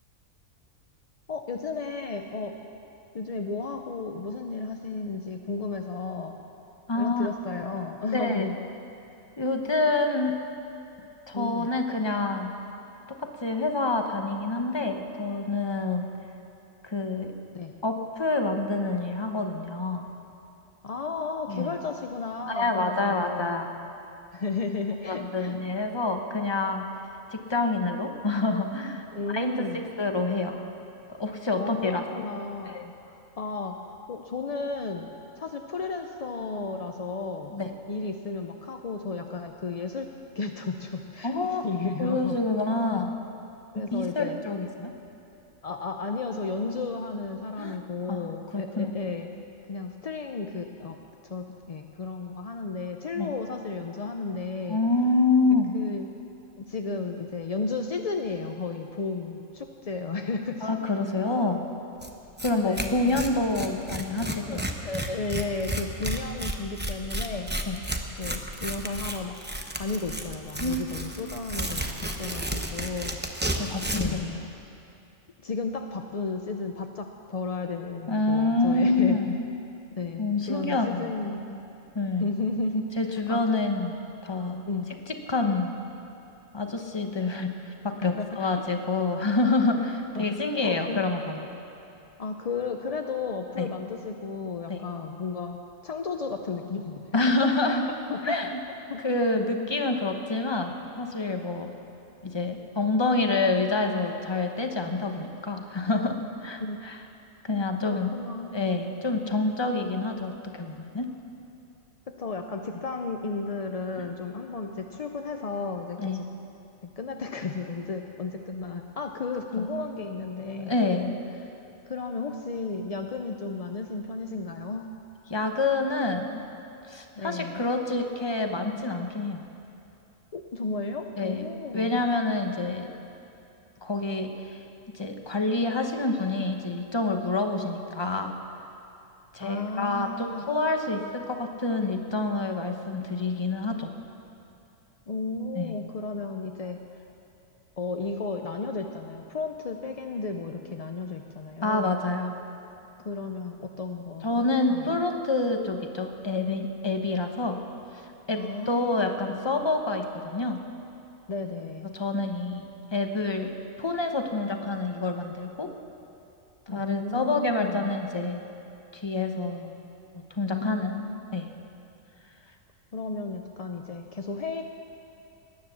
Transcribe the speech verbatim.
어, 요즘에, 어, 요즘에 뭐 하고 무슨 일 하시는지 궁금해서 아, 연락드렸어요. 네. 요즘 음, 저는 그냥 똑같이 회사 다니긴 한데, 저는 그 네. 어플 만드는 일 하거든요. 아, 아, 네. 네, 개발자시구나. 맞아요, 맞아요. 와. 만드는 일 해서 그냥 직장인으로 음, 나인 to 식스로 해요. 혹시 어떤 일 어, 하세요? 그렇구나. 네. 아, 어, 저는 사실 프리랜서라서 네. 일이 있으면 막 하고, 저 약간 그 예술 계통 어, 쪽이에요. 그러시구나. 그래서 미술 이제 쪽이세요? 아, 아, 아니요. 저 연주하는 아, 사람이고, 에, 에, 그렇구나. 에, 그냥 스트링 그, 어, 저, 예, 그런 거 하는데, 네. 첼로 사실 연주하는데, 그, 음, 그, 지금 이제 연주 시즌이에요. 거의 봄 축제요. 아, 그러세요? 그럼 뭐 네. 공연도 많이 하시고. 예, 예, 예, 그 공연 준비 때문에, 네. 그, 리허설 하러 막 다니고 있어요. 막 여기저기 쏟아내고 있어가지고, 진짜 바쁘시겠네요. 지금 딱 바쁜 시즌, 바짝 벌어야 되는 그, 저의, 음, 네, 음, 그런 신기하네요. 시즌. 네. 제 아, 그, 주변엔 다 음. 칙칙한 아저씨들밖에 없어가지고 되게 신기해요. 어, 그런 거 보면. 아, 그, 그래도 어플 네, 만드시고 네. 약간 뭔가 창조주 같은 느낌인데. 그 느낌은 그렇지만 사실 뭐 이제 엉덩이를 의자에서 잘 떼지 않다 보니까 음, 그냥 좀, 아, 예, 좀 정적이긴 하죠. 어떻게 보면은. 그쵸. 약간 직장인들은 좀 한번 이제 출근해서 이제 네, 계속 끝날 때까지 언제, 언제 끝나. 아, 그 그쵸. 궁금한 게 있는데, 네, 그러면 혹시 야근이 좀 많으신 편이신가요? 야근은 사실 네. 그렇게 많진 않긴 해요. 정말요? 네, 오, 왜냐면은 이제 거기 이제 관리하시는 분이 이제 일정을 물어보시니까 제가 좀 아, 소화할 수 있을 것 같은 일정을 말씀드리기는 하죠. 네. 오, 그러면 이제, 어, 이거 나뉘어져 있잖아요. 프론트, 백엔드 뭐 이렇게 나뉘어져 아, 있잖아요. 맞아요. 그러면 어떤 거 저는 하시나요? 프론트 쪽이죠. 앱이, 앱이라서 앱도 아, 약간 서버가 있거든요. 그래서 네네. 저는 이 앱을 폰에서 동작하는 이걸 만들고 다른 서버 음, 개발자는 이제 뒤에서 동작하는 네. 그러면 약간 이제 계속 회의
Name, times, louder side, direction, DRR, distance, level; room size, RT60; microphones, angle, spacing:
voice 1, 1.3-2.5 3.1-6.3 6.9-8.6 11.3-11.7 17.5-17.7 20.8-23.6 24.3-25.6 29.1-29.8 31.6-32.8 33.0-35.1 35.4-37.5 37.9-41.3 41.6-42.4 42.9-43.0 43.7-44.4 45.6-49.3 49.7-51.0 51.2-54.8 55.5-56.1 56.6-60.7 62.6-63.2 64.5-67.5 68.2-69.4 69.7-73.2 74.0-74.3 75.4-79.2 79.9-81.6 82.2-83.8 84.4-84.9 88.0-88.6 90.1-90.3 90.6-91.0 92.2-95.6 95.8-97.1 98.1-98.4 98.9-99.0 106.6-106.8 107.8-108.8 112.1-116.3 116.8-120.7 121.8-124.9 127.2-127.7 130.3-132.0 139.4-140.5 145.1-146.8 147.8-152.0 153.0-155.0 158.3-159.3 161.3-161.9 166.7-167.9 170.5-171.3 172.9-174.6, left 4 dB, 50° left, 4 dB, 0.4 m, -33 dB
voice 2, 6.9-7.3 8.1-8.5 9.4-10.4 11.3-12.6 13.2-16.1 16.8-17.3 17.8-20.0 21.5-21.7 22.5-23.7 25.0-26.9 27.3-29.1 29.3-30.6 31.2-32.2 32.6-32.9 37.5-37.7 41.2-41.7 42.0-43.1 43.9-44.9 47.6-47.8 48.1-48.3 48.5-48.9 53.2-53.3 54.7-55.7 60.6-61.6 62.4-64.6 67.7-67.8 70.6-70.8 73.6-74.4 78.1-79.3 80.2-81.1 81.9-82.3 83.0-83.9 84.2-84.6 85.3-85.7 86.5-91.5 93.6-93.7 94.7-94.8 97.1-97.9 98.2-98.6 99.0-101.7 102.2-107.0 107.4-108.1 108.5-111.1 116.0-116.2 119.6-119.7 120.7-121.2 125.3-126.4 126.9-129.4 131.2-131.5 131.7-132.9 133.8-134.6 134.9-138.3 139.3-143.9 145.5-145.8 151.6-152.3 154.2-157.6 158.3-160.6 161.9-162.6 162.9-165.7 166.7-168.4 168.9-169.7 170.3-171.0 171.3-171.5, left 3 dB, 20° left, 5 dB, 0.9 m, -27 dB
Tearing, 62.0-62.1 62.4-62.5 62.7-74.2, right 1 dB, 10° right, 0.6 m, -32 dB
18.5 x 9.9 x 6.9 m, 2.8 s
omnidirectional pair, 1.4 m